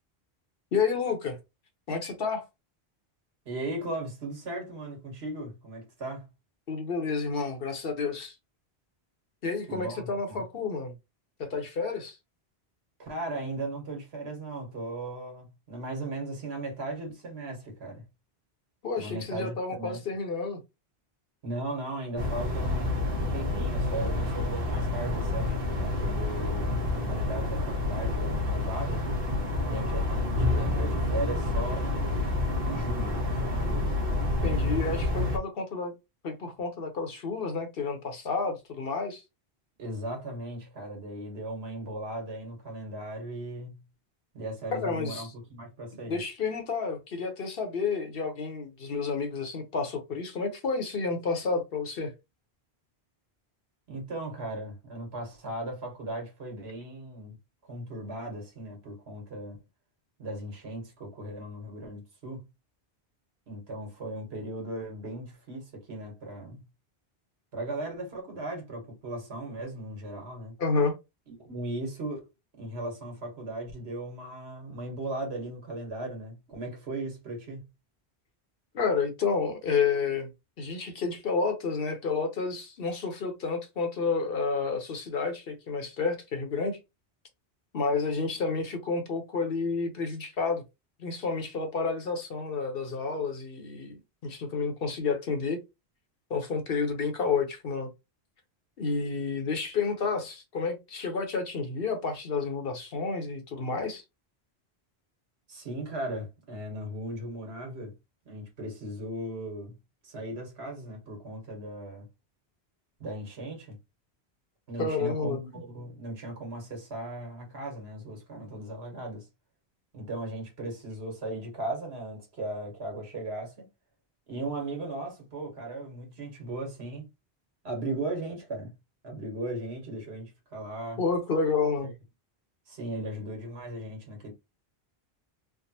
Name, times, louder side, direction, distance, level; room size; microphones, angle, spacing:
voice 1, 0.7-1.4 1.9-2.4 6.7-8.3 9.4-10.9 11.4-12.2 18.8-20.6 34.4-35.9 36.2-39.2 44.7-45.3 46.1-52.1 70.6-70.9 78.7-80.3 80.6-86.8 87.7-90.6 91.0-94.0 94.2-95.6 96.3-97.9 98.8-104.0 114.8-115.4 131.0-131.9, left 4 dB, 65° left, 1.0 m, -30 dB
voice 2, 3.4-6.3 9.7-10.4 13.0-18.0 19.0-20.0 21.4-29.0 29.7-33.9 39.8-43.8 44.3-46.2 53.9-57.4 57.7-59.6 60.2-62.5 63.5-66.6 67.5-70.5 71.3-72.3 72.6-77.7 105.5-107.9 108.2-109.8 110.0-112.1 113.0-113.8 114.7-119.3 119.9-123.6 124.3-127.1 127.6-128.7 129.0-131.0 131.8-131.9 132.7-134.3, right 1 dB, 70° right, 1.4 m, -37 dB
sound 1, 22.2-35.4, left 2 dB, 55° right, 1.1 m, -28 dB
3.4 x 2.2 x 2.7 m
omnidirectional pair, 1.1 m